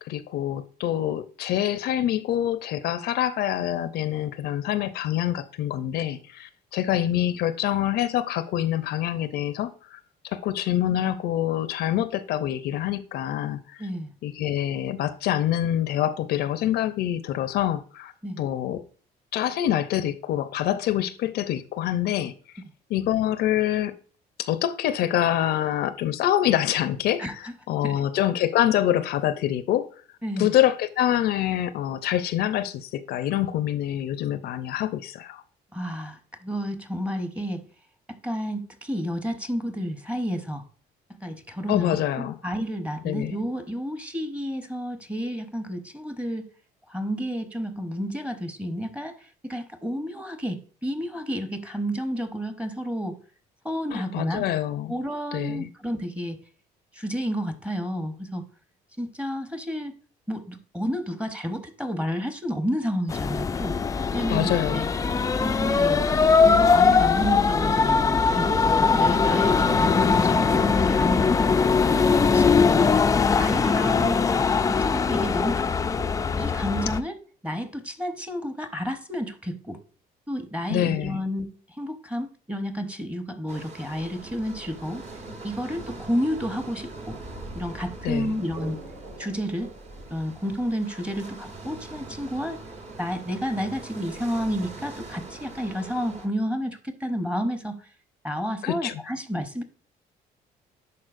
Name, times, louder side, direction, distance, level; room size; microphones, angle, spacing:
voice 1, 0.0-13.9 14.2-18.8 19.3-22.3 22.9-23.9 24.4-29.9 30.4-35.4 41.7-42.4 43.0-43.3 53.9-54.9 55.3-55.7 64.3-64.9 80.7-81.2 88.0-88.3 98.6-99.0, left 12 dB, 70° left, 0.5 m, -26 dB
voice 2, 35.7-37.6 38.2-40.6 41.2-46.5 46.9-49.1 49.4-53.2 53.6-54.5 54.9-56.4 57.0-58.4 59.0-59.9 60.3-63.7 64.1-64.8 65.4-66.0 66.4-71.4 71.9-72.9 73.4-74.4 74.7-75.7 76.0-76.1 76.4-77.2 77.4-79.8 80.3-81.5 81.8-85.0 85.4-87.2 87.5-88.8 89.2-89.7 90.1-92.6 93.0-97.8 98.2-99.6, equal, 5° right, 0.9 m, -30 dB
sound 1, 63.1-77.0, left 5 dB, 20° left, 0.3 m, -21 dB
sound 2, 83.5-96.3, right 2 dB, 40° right, 1.3 m, -42 dB
sound 3, 87.1-93.8, right 2 dB, 85° right, 2.4 m, -44 dB
11.0 x 4.2 x 2.5 m
cardioid pair, 110°, 17 cm